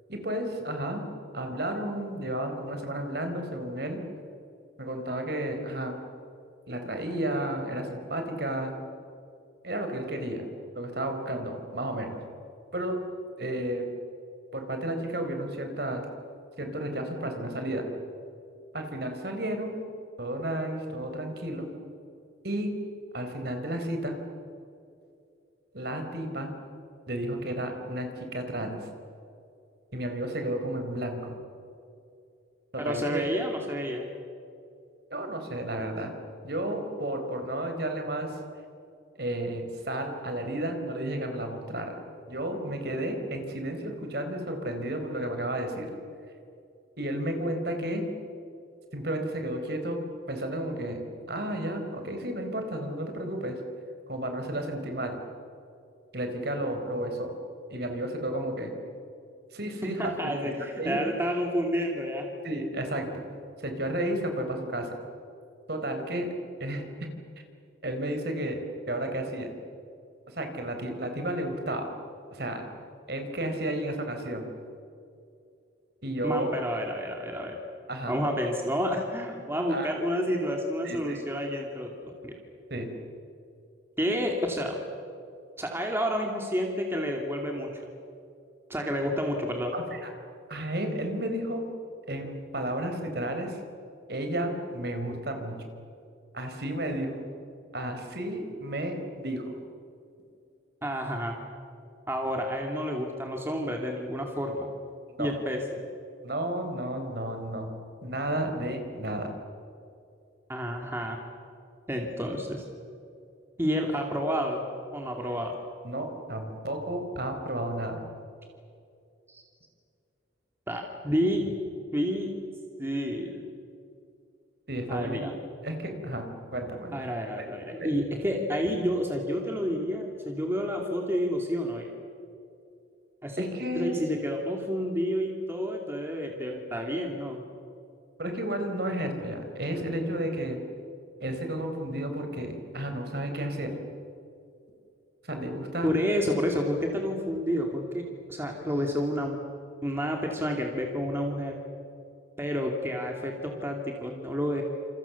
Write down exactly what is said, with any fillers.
Y pues, ajá, hablaron, llevaban como una semana hablando, según él. Me contaba que, ajá, la traía, era simpática, era lo que él quería, lo que estaba buscando, más o menos. Pero eh, por parte de la chica hubieron ciertas, ciertos rechazos para hacer una salida. Al final salieron, todo nice, todo tranquilo. Y al final de la cita, la tipa le dijo que era una chica trans. Y mi amigo se quedó como en blanco. ¿Pero se Totalmente. veía o no se veía? Yo no sé, la verdad. Yo, por, por no echarle más eh, sal a la herida, no le dije que me la mostrara. Yo me quedé en silencio escuchando y sorprendido por lo que me acaba de decir. Y él me cuenta que simplemente se quedó quieto pensando como que, ah, ya, ok, sí, no importa, no, no te preocupes, como para no hacerla sentir mal. Y la chica lo, lo besó. Y mi amigo se quedó como que, sí, sí, ja, y se echó a Sí, ya se reír. estaba confundiendo, ya. Sí, exacto. Se echó a reír y se fue para su casa. Total que él me dice que, que ahora qué hacía. O sea, que la, ti- la tipa le gustaba. O sea, él qué hacía ahí en esa ocasión. Y Man, pero a yo, ver, a ver, a ver, a ver. Vamos a ajá, pensar, vamos a, vamos a buscar una ah, situación, una sí, sí, solución aquí entre los dos. Mira, sí. ¿qué? O sea, o sea, a él ahora mismo siente que le devuelve mucho. O sea, que le gusta mucho, perdón. O sea, a él, él me dijo en palabras literales, ella me gusta mucho. Así me dijo. Así me dijo. Ajá. Ahora, a él no le gustan los hombres de ninguna forma y No, especie. no, no, no, no. Nada de nada. Ajá. Entonces, ¿y él ha aprobado o no ha aprobado? No, tampoco ha probado nada. Está difícil. Sí, está A ver, mira. difícil. Es que, ajá, cuéntame. A ver, a ver, a ver, a ver. Y es Dime. que ahí yo, o sea, yo te lo diría, o sea, yo veo la foto y digo sí o no. Y Es así, o sea, y si que, te quedó confundido y todo, entonces debe- debe- está bien, ¿no? pero es que igual no es eso ya. Es el hecho de que él se quedó confundido porque, ah, no sabe qué hacer. O sea, le Por gusta, eso, por eso, ¿por qué está confundido? Porque, o sea, lo besó una, una persona que él ve con una mujer, pero que a efectos prácticos no lo es.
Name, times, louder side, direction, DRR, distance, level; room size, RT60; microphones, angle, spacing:
voice 1, 0.1-1.0 1.3-4.0 4.8-5.9 6.7-8.7 9.6-10.4 10.7-12.2 12.7-13.0 13.4-13.8 14.5-16.0 16.6-17.9 18.7-19.8 20.2-21.7 22.4-22.7 23.1-24.2 25.7-26.5 27.1-28.8 29.9-31.4 32.7-33.3 35.1-36.1 36.4-38.4 39.2-42.0 42.3-45.9 47.0-48.0 48.9-50.0 50.3-51.0 51.3-53.6 54.1-55.2 56.1-57.3 57.7-58.7 59.5-60.3 60.8-61.0 62.4-63.2 63.6-64.9 65.7-66.3 66.6-66.8 67.8-68.6 68.9-69.5 70.3-71.8 72.3-72.6 73.1-74.5 76.0-76.5 77.9-78.1 79.7-80.0 80.8-81.2 82.7-82.9 89.7-90.1 90.5-91.7 92.1-93.6 94.1-95.7 96.3-97.2 97.7-99.5 105.2-105.3 106.2-107.7 108.0-109.3 115.8-118.0 124.7-125.2 125.6-126.3 126.5-127.0 127.4-127.5 127.8-127.9 133.4-134.0 138.2-140.6 141.2-143.7 145.2-145.9, right 1 dB, 55° right, 5 dB, 4.4 m, -32 dB
voice 2, 32.8-34.1 59.8-62.3 76.2-77.6 78.1-82.3 84.0-84.8 85.6-87.8 88.7-89.7 100.8-101.4 102.1-104.7 105.2-105.6 110.5-111.2 111.9-112.6 113.6-114.6 114.9-115.6 119.3-119.4 120.7-121.5 121.9-122.3 122.8-123.4 124.9-125.3 126.9-131.9 133.2-133.5 133.7-137.4 145.8-149.4 149.8-151.6 152.4-154.6, equal, 10° right, 2 dB, 2.6 m, -30 dB
29.5 x 28.0 x 7.1 m, 2.5 s
head